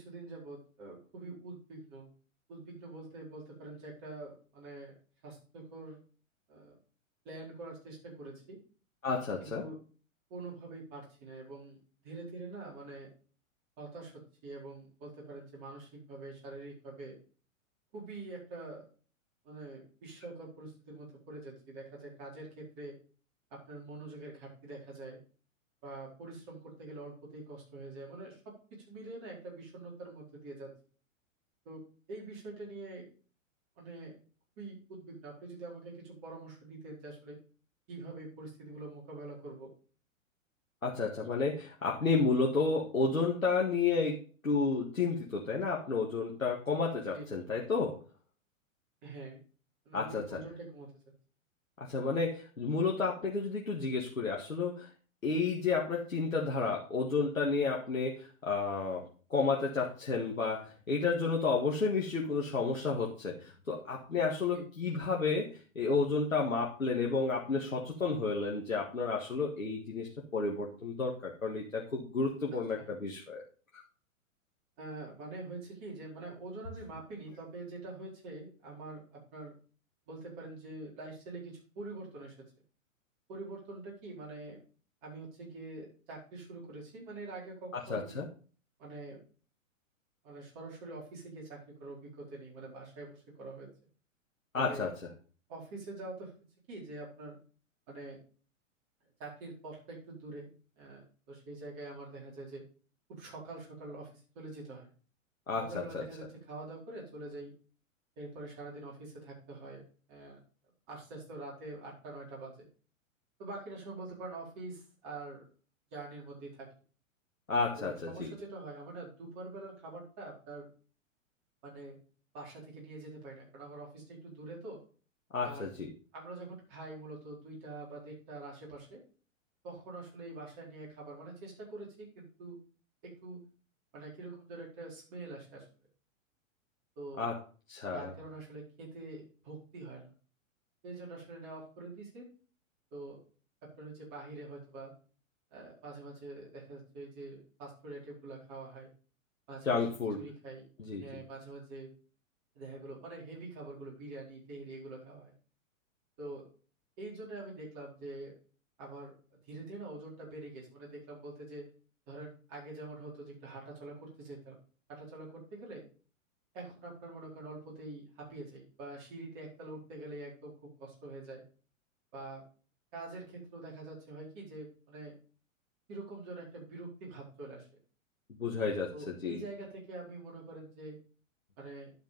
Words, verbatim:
কিছুদিন যাবৎ আ খুবই উদ্বিগ্ন। উদ্বিগ্ন বলতে, বলতে পারেন যে একটা মানে স্বাস্থ্যকর আ প্ল্যান করার চেষ্টা করেছি। আচ্ছা, আচ্ছা। কিন্তু কোনোভাবেই পারছি না এবং ধীরে, ধীরে না মানে হতাশ হচ্ছি এবং বলতে পারেন যে মানসিকভাবে, শারীরিকভাবে খুবই একটা মানে বিস্ময়কর পরিস্থিতির মধ্যে পড়ে যাচ্ছি। দেখা যায় কাজের ক্ষেত্রে আপনার মনোযোগের ঘাটতি দেখা যায় বা পরিশ্রম করতে গেলে অল্পতেই কষ্ট হয়ে যায়। মানে সবকিছু মিলিয়ে না একটা বিষণ্ণতার মধ্যে দিয়ে যাচ্ছি। তো এই বিষয়টা নিয়ে মানে খুবই উদ্বিগ্ন। আপনি যদি আমাকে কিছু পরামর্শ দিতেন যে আসলে কিভাবে এই পরিস্থিতিগুলো মোকাবেলা করব? আচ্ছা, আচ্ছা। মানে আপনি মূলত ওজনটা নিয়ে একটু চিন্তিত, তাই না? আপনি ওজনটা কমাতে জি, চাচ্ছেন, তাই তো? হ্যাঁ, মানে আচ্ছা, আচ্ছা। ওজনটা কমাতে চাচ্ছি। আচ্ছা মানে মূলত আপনাকে যদি একটু জিজ্ঞেস করি, আসলেও এই যে আপনার চিন্তাধারা, ওজনটা নিয়ে আপনি আ কমাতে চাচ্ছেন বা এইটার জন্য তো অবশ্যই নিশ্চয়ই কোনো সমস্যা হচ্ছে। তো আপনি আসলে জি, কিভাবে এই ওজনটা মাপলেন এবং আপনি সচেতন হলেন যে আপনার আসলেও এই জিনিসটা পরিবর্তন দরকার? কারণ এটা খুব গুরুত্বপূর্ণ আচ্ছা। একটা বিষয়। আ মানে হয়েছে কি যে মানে ওজন আমি মাপিনি। তবে যেটা হয়েছে আমার আপনার বলতে পারেন যে লাইফস্টাইল এ কিছু পরিবর্তন এসেছে। পরিবর্তনটা কি মানে আমি হচ্ছে গিয়ে চাকরি শুরু করেছি। মানে এর আগে আচ্ছা, কখনো আচ্ছা। মানে মানে সরাসরি অফিসে গিয়ে চাকরি করার অভিজ্ঞতা নেই। মানে বাসায় বসে করা হয়েছে। তবে আচ্ছা, আচ্ছা। অফিসে যাওয়াতে হয়েছে কি যে আপনার মানে চাকরির পথটা একটু দূরে। অ্যা তো সেই জায়গায় আমার দেখা যায় যে খুব সকাল, সকাল অফিসে চলে যেতে হয়। আচ্ছা, সকালবেলা আচ্ছা, দেখা আচ্ছা। যাচ্ছে খাওয়া-দাওয়া করে চলে যাই। এরপরে সারাদিন অফিসে থাকতে হয়। অ্যা আস্তে, আস্তে রাতে আটটা নয়টা বাজে। তো বাকিটা সময় বলতে পারেন অফিস আর জার্নির মধ্যেই থাকি। তো আচ্ছা, আচ্ছা। জি। সমস্যা যেটা হয় আমার না দুপুর বেলার খাবারটা আপনার মানে বাসা থেকে নিয়ে যেতে পারি না। কারণ আমার অফিসটা একটু দূরে তো। আচ্ছা, আর জি। আমরা যখন খাই মূলত দুইটা বা দেড়টা র আশেপাশে, তখন আসলে এই বাসায় নিয়ে খাবার মানে চেষ্টা করেছি কিন্তু একটু মানে কিরকম যেন একটা স্মেল আসে আসলে। তো আচ্ছা। যার কারণে আসলে খেতে ভক্তি হয় না। এজন্য আসলে নেওয়া অফ করে দিয়েছি। তো আপনার হচ্ছে বাহিরে হয়তোবা অ্যা মাঝে, মাঝে দেখা যাচ্ছে এই যে ফাস্ট ফুড আইটেম গুলা খাওয়া হয়। মাঝে, মাঝে জাঙ্ক ফুড। খিচুড়ি খাই। জি, জি। হ্যাঁ, মাঝে, মাঝে দেখা গেল মানে হেভি খাবারগুলো বিরিয়ানি, তেহেরি এগুলো খাওয়া হয়। তো এইজন্য আমি দেখলাম যে আমার ধীরে, ধীরে না ওজনটা বেড়ে গেছে। মানে দেখলাম বলতে যে ধরেন আগে যেমন হতো যে একটু হাঁটাচলা করতে যেতাম। হাঁটাচলা করতে গেলে এখন আপনার মনে করেন অল্পতেই হাঁপিয়ে যাই বা সিঁড়িতে একতলা উঠতে গেলেই একদম খুব কষ্ট হয়ে যায়। বা কাজের ক্ষেত্রেও দেখা যাচ্ছে হয় কি যে মানে কিরকম যেন একটা বিরক্তি ভাব চলে আসে। বোঝাই তো যাচ্ছে। জি। এই জায়গা থেকে আমি মনে করেন যে মানে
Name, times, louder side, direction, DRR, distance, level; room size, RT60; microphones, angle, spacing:
voice 1, 0.0-2.1 2.5-4.9 5.2-6.0 6.5-6.7 7.2-8.6 9.4-9.8 10.3-11.8 12.0-13.1 13.8-14.1 14.4-17.2 17.9-18.8 19.4-23.0 23.5-25.2 25.8-30.7 31.6-33.1 33.8-34.1 34.6-37.4 37.9-39.7 47.1-47.3 49.0-49.4 49.8-50.9 64.5-64.6 72.8-72.9 74.8-79.5 80.1-82.4 83.3-84.6 85.0-88.2 88.8-89.2 90.2-93.7 94.5-94.9 95.5-96.3 96.7-97.4 97.9-98.2 99.2-100.5 100.8-102.6 103.1-104.1 104.3-104.9 105.6-107.5 108.2-109.8 110.1-110.4 110.9-112.7 113.4-115.4 115.9-116.7 117.8-120.7 121.6-122.0 122.3-124.8 125.4-125.7 126.1-129.0 129.6-132.6 133.0-133.4 133.9-135.7 137.0-137.2 137.9-140.1 140.8-142.3 142.9-143.2 143.6-144.9 145.5-148.9 149.5-149.8 150.2-150.7 151.0-151.9 152.5-155.3 156.2-156.4 157.0-158.3 158.8-161.7 162.1-164.6 164.9-165.8 166.5-171.4 172.1-172.4 172.9-175.1 175.9-177.7 178.9-181.0 181.6-181.9, right 2 dB, 35° right, -3 dB, 4.6 m, -45 dB
voice 2, 9.0-9.6 40.8-48.0 49.9-50.4 51.9-54.9 55.2-59.0 59.3-73.4 73.7-73.8 87.7-88.3 94.5-94.9 105.5-106.0 117.5-118.3 125.3-125.9 137.2-137.4 137.7-138.1 149.6-150.2 150.8-151.0 178.4-178.9 179.2-179.4, left 4 dB, 75° left, -2 dB, 1.9 m, -31 dB
11.5 x 5.2 x 5.3 m, 0.40 s
figure-of-eight pair, 110°, 40 cm